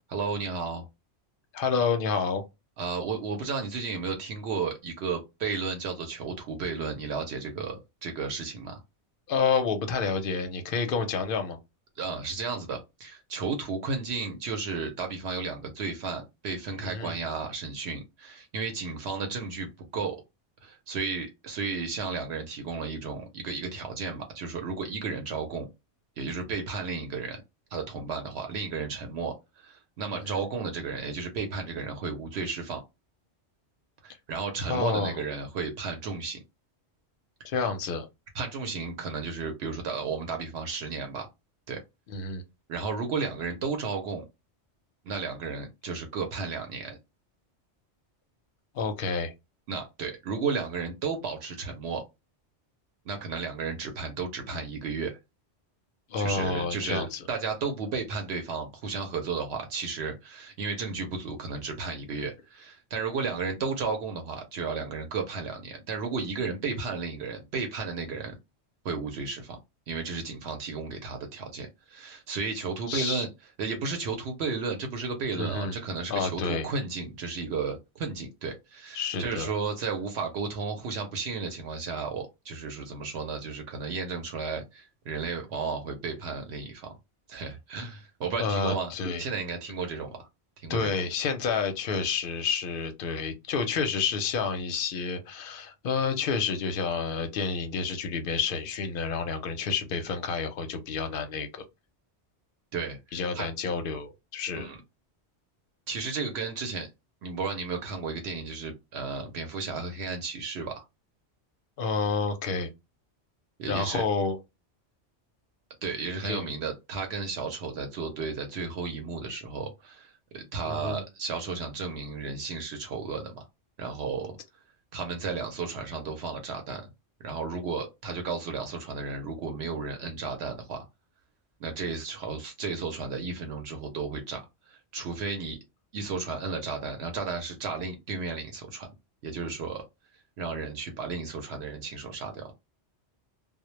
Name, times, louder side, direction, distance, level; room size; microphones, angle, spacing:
voice 1, 0.1-0.9 2.8-8.8 12.0-20.2 20.6-25.7 26.2-27.4 27.7-32.8 34.0-36.4 38.3-41.3 41.7-41.8 42.7-44.2 45.0-47.0 49.7-52.0 53.1-55.2 56.2-68.3 68.8-69.6 69.9-73.3 73.6-86.9 87.3-88.9 89.2-90.3 90.6-90.9 102.7-103.5 104.6-104.8 105.9-106.9 107.2-110.8 113.6-114.0 115.8-123.5 123.8-124.3 124.9-126.8 127.2-130.8 131.6-134.4 134.7-135.6 135.9-138.9 139.2-139.8 140.4-142.6, right 4 dB, 70° right, 0.8 m, -33 dB
voice 2, 1.5-2.4 9.3-11.6 16.8-17.2 30.1-30.4 34.7-35.2 37.4-38.1 42.1-42.4 48.7-49.3 56.1-57.3 72.9-73.2 75.3-75.8 76.1-76.7 78.9-79.5 88.4-89.2 90.7-101.6 103.1-104.7 111.8-112.7 113.7-114.4 116.3-116.5 120.6-121.0, left 5 dB, 60° left, 0.7 m, -29 dB
2.1 x 2.0 x 3.0 m
omnidirectional pair, 1.2 m